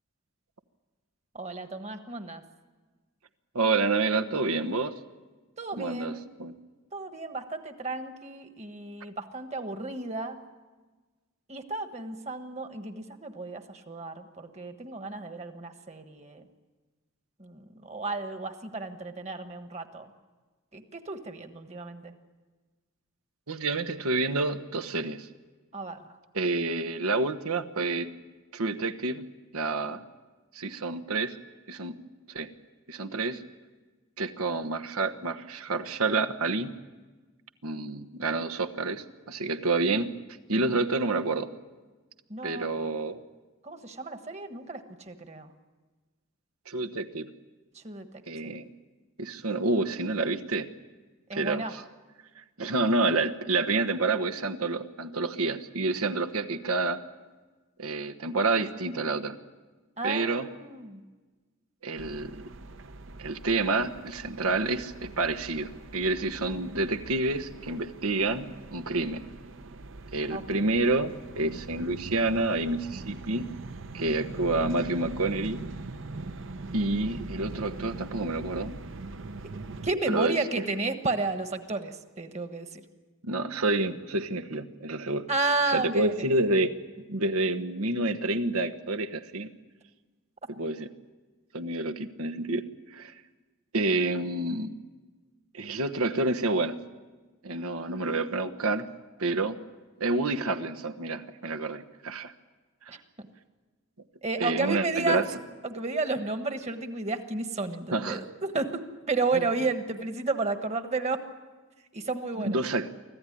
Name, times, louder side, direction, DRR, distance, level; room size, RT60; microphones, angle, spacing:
voice 1, 1.3-2.4 5.6-6.3 6.9-10.4 11.5-16.4 17.4-20.1 20.7-22.1 25.7-26.1 42.3-42.7 43.6-45.5 47.7-48.1 48.4-48.6 51.3-51.7 60.0-61.0 70.3-70.6 79.8-82.8 85.3-86.3 102.9-103.3 104.2-105.2 105.6-111.2 111.9-112.6, right 3 dB, 30° right, 8 dB, 1.4 m, -32 dB
voice 2, 3.5-4.9 5.8-6.5 23.5-25.3 26.3-28.1 28.5-29.2 29.5-30.0 30.5-31.4 31.7-31.9 32.3-32.5 32.9-33.4 34.2-36.7 37.6-40.1 40.5-41.5 42.4-43.2 46.7-47.3 48.3-48.7 49.2-50.7 51.3-51.8 52.6-57.0 57.8-59.3 60.0-60.5 61.8-62.4 63.2-69.2 70.1-73.5 73.9-75.6 76.7-78.8 80.1-80.6 83.2-85.3 85.7-86.7 87.1-89.5 90.5-90.9 91.5-92.6 92.9-93.1 93.7-94.7 95.5-96.8 97.4-98.8 99.2-99.6 100.0-102.3 102.8-103.0 104.4-105.2 107.9-108.2 112.4-112.9, right 3 dB, 90° right, 7 dB, 1.2 m, -28 dB
sound 1, 62.0-79.9, right 2 dB, 60° right, 0.8 m, -42 dB
25.0 x 15.0 x 10.0 m, 1.3 s
head